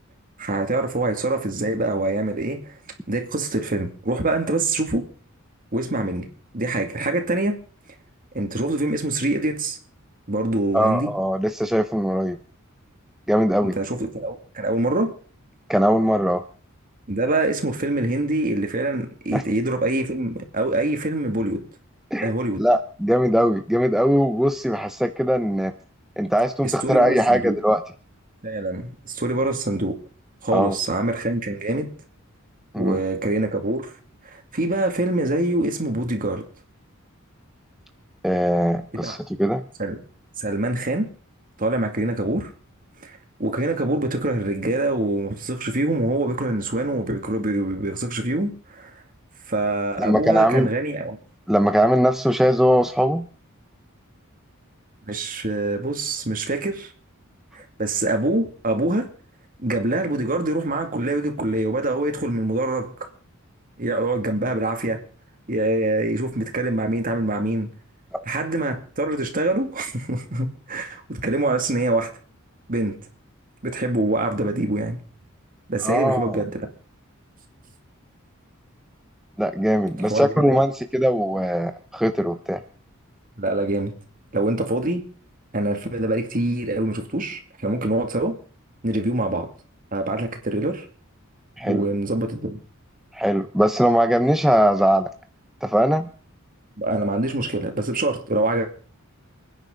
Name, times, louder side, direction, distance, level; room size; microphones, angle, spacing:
voice 1, 0.4-2.7 3.1-5.0 5.7-6.3 6.5-7.6 8.3-9.8 10.3-11.1 13.6-15.1 17.1-21.6 22.2-22.6 26.6-27.6 28.4-30.0 30.4-31.9 32.8-33.9 34.2-36.5 39.0-39.2 39.8-40.0 40.4-41.1 41.6-42.5 43.0-49.0 49.5-51.2 55.1-56.9 57.5-59.1 59.6-63.1 63.8-65.0 65.5-67.7 68.3-72.1 72.7-73.0 73.6-75.0 75.7-76.7 80.0-80.6 83.4-83.9 84.3-85.1 85.5-88.4 88.8-89.5 89.9-90.9 91.7-92.6 96.8-98.7, right 2 dB, 40° right, 2.4 m, -25 dB
voice 2, 10.7-12.4 13.3-13.8 15.7-16.4 19.3-19.4 22.1-22.3 22.6-25.7 26.2-27.8 30.5-30.7 32.7-33.0 38.2-39.6 50.0-50.7 51.5-53.3 68.1-68.2 75.8-76.4 79.4-82.6 91.6-91.8 93.1-95.1 95.6-96.1, equal, ahead, 0.6 m, -20 dB
28.5 x 10.0 x 3.9 m
head